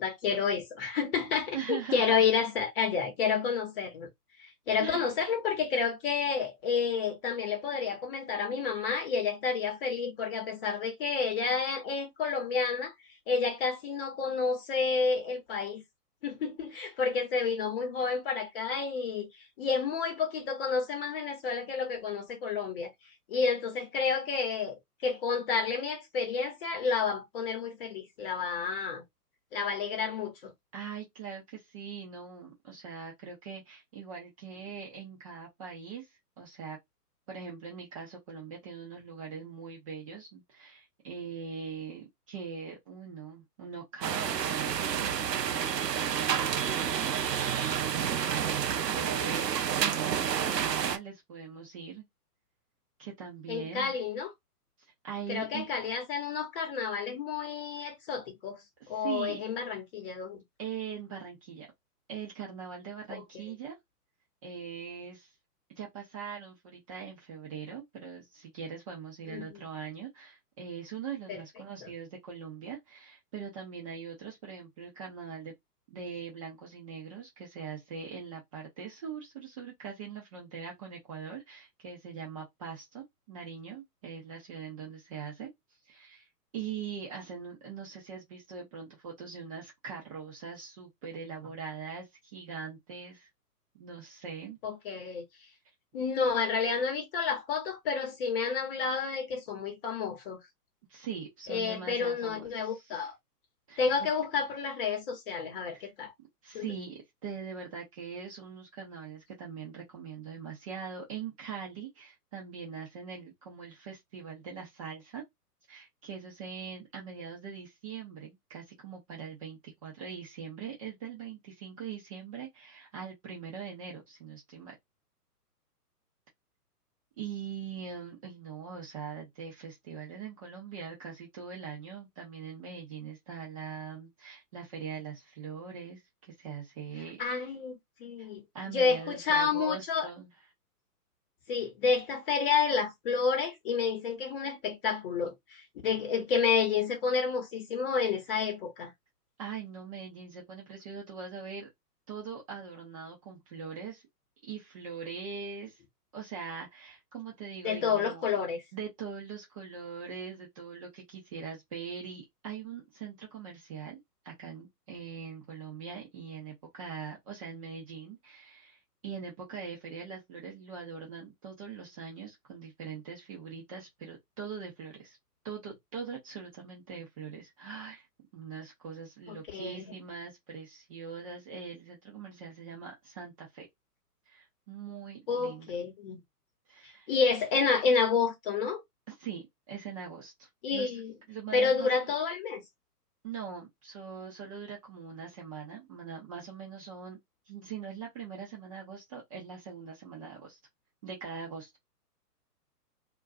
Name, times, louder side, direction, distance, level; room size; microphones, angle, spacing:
voice 1, 0.0-4.1 4.4-12.9 13.3-15.8 16.2-19.3 19.6-22.9 23.3-29.0 29.5-30.5 53.5-54.3 55.3-58.6 58.9-60.4 69.3-69.6 71.3-71.4 71.8-71.9 94.6-95.2 95.9-100.4 101.5-103.2 103.8-106.1 106.5-106.7 137.2-138.4 138.7-140.1 141.5-148.9 157.6-158.6 179.3-180.0 185.3-186.2 187.1-188.8 190.6-191.1 191.5-192.6, left 5 dB, 35° left, 1.0 m, -30 dB
voice 2, 1.5-2.1 4.8-5.1 30.7-36.1 36.4-36.8 37.3-52.0 53.0-53.9 55.0-55.7 58.8-59.4 60.6-61.7 62.1-63.7 64.4-65.3 65.8-75.5 75.9-85.5 85.9-86.3 86.5-93.3 93.8-94.6 100.9-103.0 103.7-104.1 105.7-105.9 106.4-115.2 115.7-124.7 127.2-136.0 136.4-137.2 138.2-138.3 138.5-140.3 149.4-151.7 152.1-154.0 154.4-155.8 156.1-175.2 175.4-178.1 178.3-183.7 184.3-185.7 186.7-187.1 189.2-191.0 191.3-191.9 193.2-197.2 197.5-200.6 201.0-201.8, right 6 dB, 20° right, 0.6 m, -42 dB
sound 1, 44.0-51.0, right 8 dB, 85° right, 0.6 m, -29 dB
2.4 x 2.2 x 2.5 m
figure-of-eight pair, 125°, 48 cm